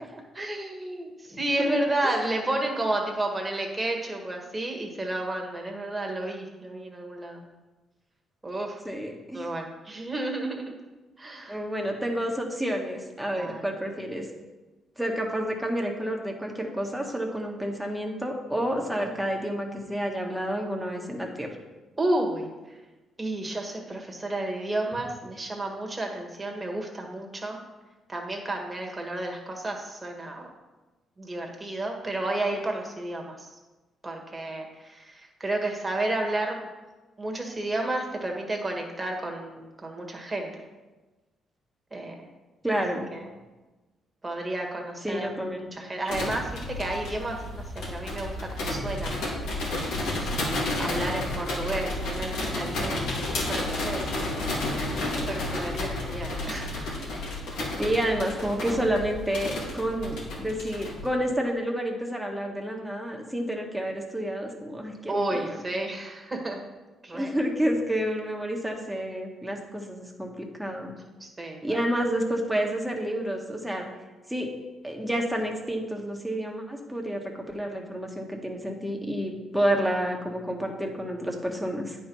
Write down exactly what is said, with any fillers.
Sí, es verdad, le ponen como tipo ponerle ketchup o así y se lo mandan, es verdad, lo vi, lo vi en algún lado. Uf, Sí. muy bueno. Bueno, tengo dos opciones. A ver, ¿cuál Dale. prefieres? ¿Ser capaz de cambiar el color de cualquier cosa solo con un pensamiento o saber cada idioma que se haya hablado alguna vez en la Tierra? Uy, y yo soy profesora de idiomas, me llama mucho la atención, me gusta mucho. También cambiar el color de las cosas suena divertido, pero voy a ir por los idiomas, porque creo que saber hablar muchos idiomas te permite conectar con, con mucha gente. Eh, Así Claro, que podría sí, yo conocer también. mucha gente. Además, viste que hay idiomas, no sé, pero a mí me gusta cómo suenan. Hablar en portugués, hablar en italiano, francés, creo que sonaría genial. Y además, como que solamente con decir, con estar en el lugar y empezar a hablar de la nada sin tener que haber estudiado, es como, ay, qué Uy, alivio. sí. Re, Porque es que memorizarse las cosas es complicado. sí, Y mal. además después puedes hacer libros, o sea, si eh, ya están extintos los idiomas, podrías recopilar la información que tienes en ti y poderla como compartir con otras personas.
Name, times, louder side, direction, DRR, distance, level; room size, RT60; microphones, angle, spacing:
voice 1, 0.0-7.4 8.4-8.8 9.3-10.8 11.2-11.6 13.4-13.6 22.0-22.5 23.2-27.6 28.1-30.4 31.2-33.5 34.0-36.6 37.2-40.5 41.9-42.1 43.1-43.3 44.2-45.3 45.7-49.7 50.0-50.3 50.6-54.0 55.1-57.0 65.1-66.6 67.0-67.3 71.2-71.8, right 2 dB, 20° right, 1 dB, 1.8 m, -32 dB
voice 2, 1.3-1.8 2.0-2.5 8.8-9.4 11.5-14.3 15.0-21.5 42.6-43.1 45.0-45.9 57.8-65.6 67.1-71.0 71.6-73.9 74.3-74.5 74.8-77.2 77.5-82.0, equal, 5° right, 1 dB, 1.5 m, -29 dB
sound 1, 46.1-61.1, left 2 dB, 85° left, 2.3 m, -31 dB
9.3 x 4.7 x 5.5 m, 1.2 s
cardioid pair, 90°, 0 cm